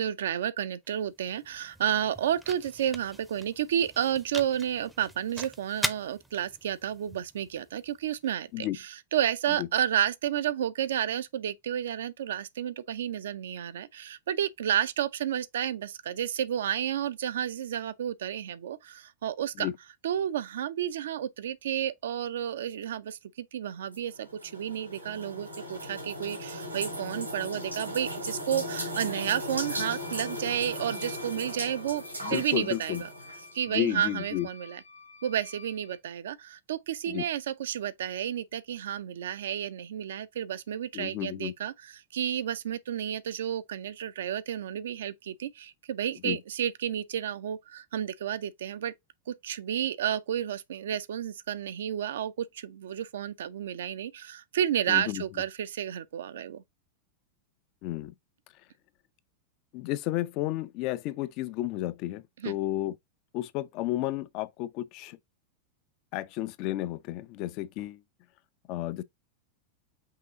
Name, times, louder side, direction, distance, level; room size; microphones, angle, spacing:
voice 1, 0.0-19.7 20.0-32.0 32.3-33.1 33.5-34.8 35.2-48.9 49.3-56.6 62.4-62.6, right 10 dB, 60° right, 0.4 m, -31 dB
sound 1, 0.9-8.9, right 2 dB, 5° right, 0.6 m, -41 dB
sound 2, 23.9-33.5, equal, 90° right, 1.7 m, -37 dB
sound 3, 29.6-36.0, left 3 dB, 75° left, 0.9 m, -49 dB
voice 2, 32.2-33.0 33.7-34.5 37.1-37.2 40.9-41.5 46.2-46.4 54.9-55.2 57.8-58.1 59.7-63.0 63.3-65.2 66.1-68.0 68.7-69.0, left 15 dB, 40° left, 0.4 m, -32 dB
5.5 x 3.0 x 2.6 m
figure-of-eight pair, 90°, 0 cm